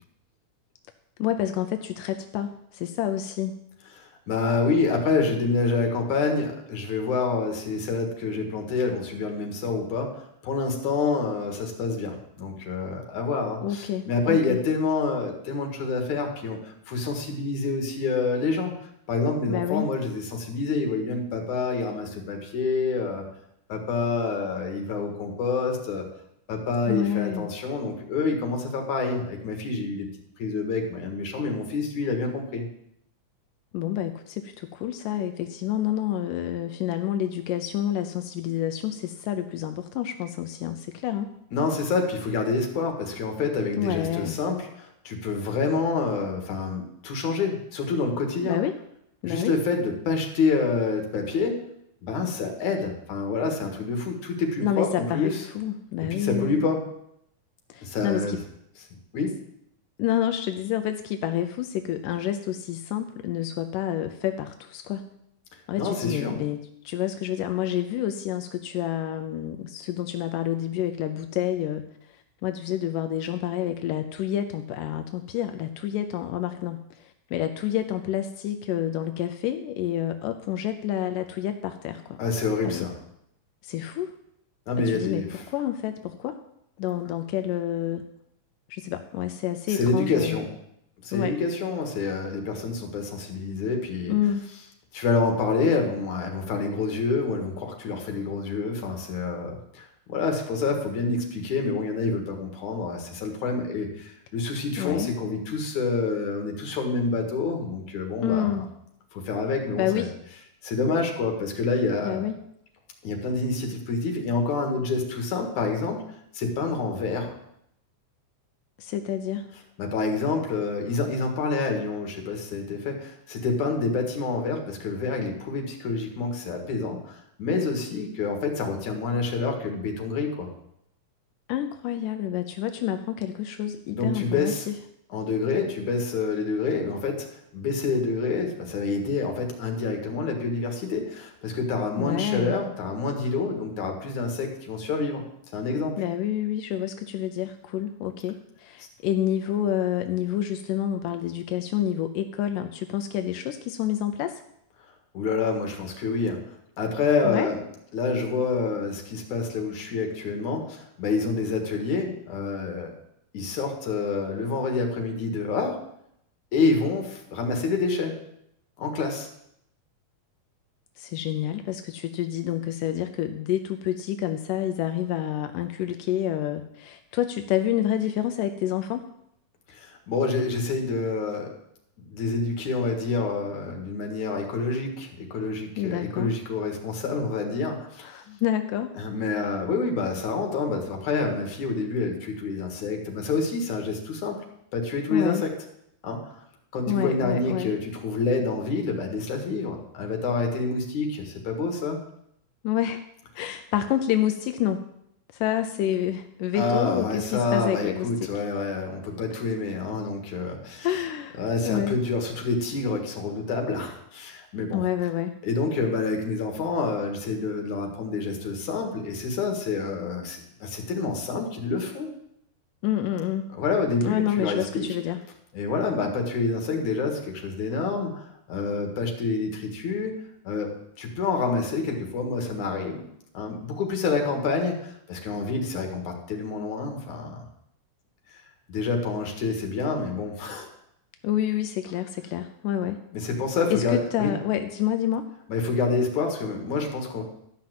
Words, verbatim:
Ouais, parce qu'en fait, tu traites pas, c'est ça aussi? Bah, oui, après j'ai déménagé à la campagne, je vais voir, heu, si les salades que j'ai plantées, elles vont subir le même sort ou pas. Pour l'instant, heu, ça se passe bien, donc heu, à voir, hein. OK, Mais après, il y a OK. tellement, heu, tellement de choses à faire, puis on faut sensibiliser aussi, heu, les gens. Par exemple, mes Bah enfants, oui. moi, je les ai sensibilisés. Ils voient bien que papa, il ramasse le papier, heu, papa, heu, il va au compost, heu, papa, il fait Ouais. attention, donc eux, ils commencent à faire pareil. Avec ma fille, j'ai eu des petites prises de bec, mais rien de méchant, mais mon fils, lui, il a bien compris. Bon, bah, écoute, c'est plutôt cool ça, effectivement. Non, non, heu, finalement, l'éducation, la sensibilisation, c'est ça le plus important, je pense aussi, hein, c'est clair, hein? Non, c'est ça, puis il faut garder espoir parce qu'en fait, avec des gestes Ouais. simples, tu peux vraiment, heu, enfin, tout changer, surtout dans le Bah quotidien. oui, bah Juste le oui. fait de pas jeter, heu, de papier, ben, ça aide. Enfin, voilà, c'est un truc de fou. Tout est plus Non, mais propre ça en paraît plus fou. Bah et puis oui, ça oui, pollue oui. pas. Non, mais ce Ça qui c'est c oui? non, non, je te disais, en fait, ce qui paraît fou, c'est qu'un geste aussi simple ne soit pas, heu, fait par tous, quoi. En fait, Non, tu te c'est dis: «Mais sûr. mais» tu vois ce que je veux dire? Moi, j'ai vu aussi, hein, ce que tu as, mmh, ce dont tu m'as parlé au début avec la bouteille, heu, moi, tu sais, de voir des gens pareil avec la touillette en p alors attends, pire, la touillette en remarque non, mais la touillette en plastique, heu, dans le café et heu, hop, on jette la la touillette par terre, quoi. Ah, c'est horrible ça. Allez, c'est fou! Non, Bah, mais il tu y a te dis: «Mais des pourquoi, en fait? Pourquoi? Dans dans quel, heu» je sais pas, ouais, c'est assez c'est étrange, l'éducation. heu, C'est ouais. l'éducation, c'est, heu, les personnes sont pas sensibilisées, puis Mmh. tu vas leur en parler, elles vont elles vont faire les gros yeux ou elles vont croire que tu leur fais des gros yeux. Enfin, c'est, heu, voilà, c'est pour ça, il faut bien expliquer, mais bon, il y en a, ils veulent pas comprendre, c'est ça le problème et le souci de fond, c'est Ouais. qu'on vit tous, heu, on est tous sur le même bateau, donc heu, bon, ben, Mmh. faut faire avec, mais bon, Bah c'est oui. c'est dommage, quoi, parce que là, il y Bah a oui. il y a plein d'initiatives positives et encore un autre geste tout simple, par exemple, c'est peindre en vert. C'est-à-dire? Bah, par exemple, heu, ils en ils en parlaient à Lyon, je sais pas si ça a été fait. C'était peindre des bâtiments en vert parce que le vert, il est prouvé psychologiquement que c'est apaisant, mais aussi qu'en fait, ça retient moins la chaleur que le béton gris, quoi. Incroyable, bah, tu vois, tu m'apprends quelque chose, Donc hyper tu baisses informatif. en degrés, tu baisses, heu, les degrés et en fait, baisser les degrés, bah, ça va aider, en fait, indirectement la biodiversité. Parce que tu auras moins de Ouais. chaleur, tu auras moins d'îlots, donc tu auras plus d'insectes qui vont survivre. C'est un exemple. Bah, oui, oui, oui, je vois ce que tu veux dire. Cool, OK. Et niveau, heu, niveau justement, on parle d'éducation, niveau école, tu penses qu'il y a des choses qui sont mises en place? Ouh là là, moi je pense que oui, hein. Après, heu, Ouais? là je vois, heu, ce qui se passe là où je suis actuellement, bah, ils ont des ateliers, heu, ils sortent, heu, le vendredi après-midi dehors et ils vont f ramasser des déchets, en classe. C'est génial parce que tu te dis donc que ça veut dire que dès tout petit comme ça, ils arrivent à inculquer, heu toi, tu tu as vu une vraie différence avec tes enfants? Bon, j'ai j'essaye de, heu, de les éduquer, on va dire, heu, d'une manière écologique, écologique, D'accord. écologico-responsable, on va dire. D'accord. Mais heu, oui, oui, bah, ça rentre, hein, bah, après, heu, ma fille, au début, elle tuait tous les insectes. Bah, ça aussi, c'est un geste tout simple, pas tuer tous les Ouais. insectes, hein. Quand tu vois Ouais, une ouais, araignée ouais. que tu trouves laide en ville, bah, laisse-la vivre. Elle va t'arrêter les moustiques, c'est pas beau ça? Ouais. Par contre, les moustiques, non. Ça, c'est veto, Ah ouais, qu'est-ce qui se passe ça, bah, avec les écoute, moustiques? ouais, ouais, on peut pas tout aimer, hein, donc heu, ouais, c'est un peu Ouais. dur, surtout les tigres qui sont redoutables, mais bon Ouais, ouais, ouais. et donc heu, bah, avec mes enfants, heu, j'essaie de de leur apprendre des gestes simples et c'est ça, c'est, heu, c'est bah, c'est tellement simple qu'ils le font. Mmh, mmh Voilà, au mh. Ouais, début, non, tu mais leur je vois ce que tu veux dire. expliques et voilà, bah, pas tuer les insectes déjà, c'est quelque chose d'énorme, heu, pas jeter les détritus, heu, tu peux en ramasser quelquefois, moi ça m'arrive, hein, beaucoup plus à la campagne parce qu'en ville, c'est vrai qu'on part tellement loin, enfin, déjà pas en jeter, c'est bien, mais bon. Oui, oui, c'est clair, c'est clair. Ouais, ouais. Mais c'est pour ça, il faut Est-ce que garder tu as oui? ouais, dis-moi, dis-moi? Bah, il faut garder espoir parce que moi je pense qu'on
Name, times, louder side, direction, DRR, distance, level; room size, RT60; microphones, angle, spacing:
voice 1, 1.2-3.6 13.6-14.6 19.5-19.9 26.9-27.5 33.7-41.4 43.8-44.4 48.4-48.7 49.2-49.5 54.6-56.7 57.7-58.4 60.0-65.1 65.7-71.9 72.4-82.2 82.6-82.9 83.6-84.1 84.9-86.4 86.8-88.0 88.7-90.5 91.1-91.3 94.1-94.5 104.8-105.1 108.2-108.8 109.8-110.1 112.0-112.4 118.8-119.5 131.5-134.8 142.0-142.6 146.0-154.4 157.2-157.5 171.0-179.0 185.8-186.3 188.0-188.9 195.1-195.4 196.9-197.7 202.6-203.1 203.4-204.8 205.3-208.3 210.8-211.4 211.6-212.0 214.7-215.4 222.8-223.5 224.0-225.2 241.2-243.0 243.7-245.3, left 11 dB, 90° left, 7 dB, 2.2 m, -28 dB
voice 2, 4.0-18.7 19.1-23.2 23.7-26.1 26.5-30.1 30.4-32.6 41.5-48.6 49.2-51.6 52.0-55.4 56.1-56.8 57.8-58.4 59.1-59.4 65.8-66.4 82.2-83.0 84.7-85.3 89.7-90.5 91.0-94.2 94.9-108.7 109.1-110.1 110.6-112.3 113.0-116.1 116.3-117.3 119.8-130.5 133.9-134.7 135.1-137.3 137.5-145.3 145.5-146.0 155.1-156.4 156.8-157.6 157.9-162.9 163.3-165.8 166.5-168.1 168.8-169.3 179.7-181.5 182.1-188.2 188.9-194.5 194.7-195.5 196.0-196.2 196.7-202.0 206.5-211.0 211.4-214.8 215.4-222.1 223.5-224.9 225.5-230.2 230.4-233.0 233.3-237.4 238.7-240.7 243.1-244.3 245.5-247.2, left 4 dB, 70° left, 2 dB, 3.1 m, -27 dB
12.5 x 5.8 x 7.7 m, 0.76 s
omnidirectional pair, 3.7 m